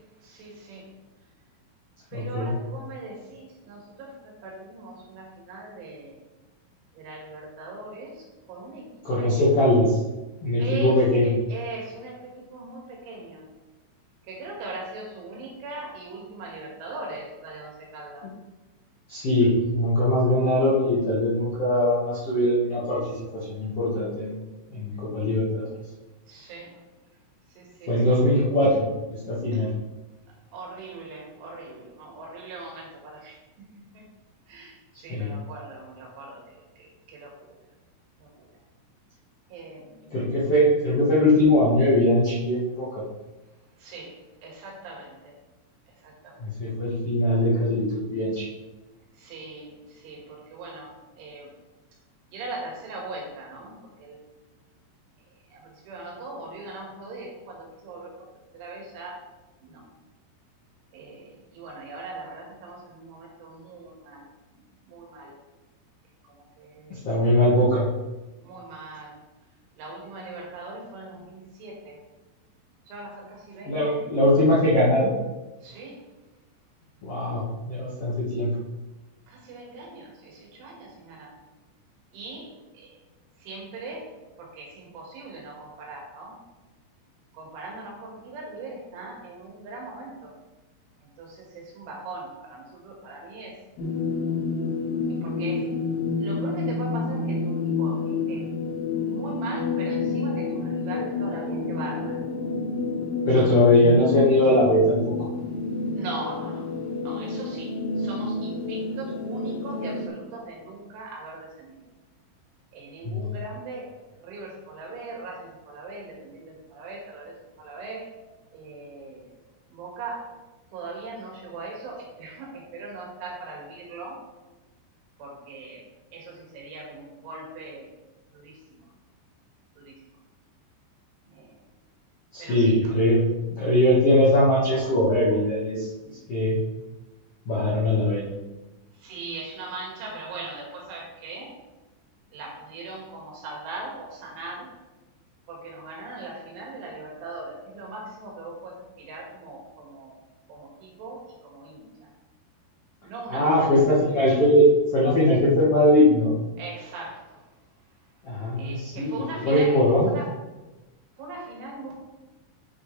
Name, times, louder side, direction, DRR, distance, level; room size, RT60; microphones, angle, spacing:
voice 1, 0.2-0.8 2.1-6.2 7.0-8.1 8.5-8.9 9.2-9.4 10.6-11.0 11.2-13.5 14.3-18.3 26.3-26.7 27.6-28.2 29.5-29.7 30.5-33.7 34.5-36.4 36.8-37.5 38.2-38.3 39.5-40.2 43.8-44.1 44.4-45.3 46.0-46.4 49.2-49.8 50.0-51.5 52.3-54.2 55.5-58.1 58.5-59.2 59.6-59.8 60.9-64.2 64.9-65.4 66.6-67.0 67.3-67.5 68.4-69.1 69.8-72.0 72.9-74.0 75.6-76.0 79.3-81.3 82.1-82.9 83.5-84.1 84.4-86.4 87.3-90.3 91.2-93.6 95.2-95.7 96.2-98.0 98.3-98.4 99.1-102.2 106.0-106.6 107.0-107.7 108.0-111.7 112.7-113.9 114.2-118.1 118.5-119.3 119.7-120.3 120.7-124.2 125.2-125.8 126.1-127.9 128.3-128.6 129.8-129.9 131.3-131.5 132.4-132.9 139.0-141.6 142.3-144.7 145.5-150.1 150.5-151.9 153.0-153.7 156.6-157.4 158.6-159.8 160.1-160.3 161.2-161.9, right 3 dB, 75° right, -1 dB, 4.3 m, -40 dB
voice 2, 2.1-2.5 9.0-10.0 10.4-11.3 19.1-24.4 24.7-25.7 27.9-29.7 35.1-35.3 40.1-43.0 46.4-48.5 66.9-67.9 73.6-75.1 77.0-78.5 103.2-105.3 113.0-113.3 132.3-133.2 133.6-135.9 136.3-136.6 137.4-138.3 153.3-156.4 158.2-160.1, left 1 dB, 80° left, -8 dB, 1.3 m, -21 dB
sound 1, 93.8-110.1, left 3 dB, 65° left, 2.5 m, -29 dB
9.0 x 6.7 x 3.3 m, 1.1 s
omnidirectional pair, 5.7 m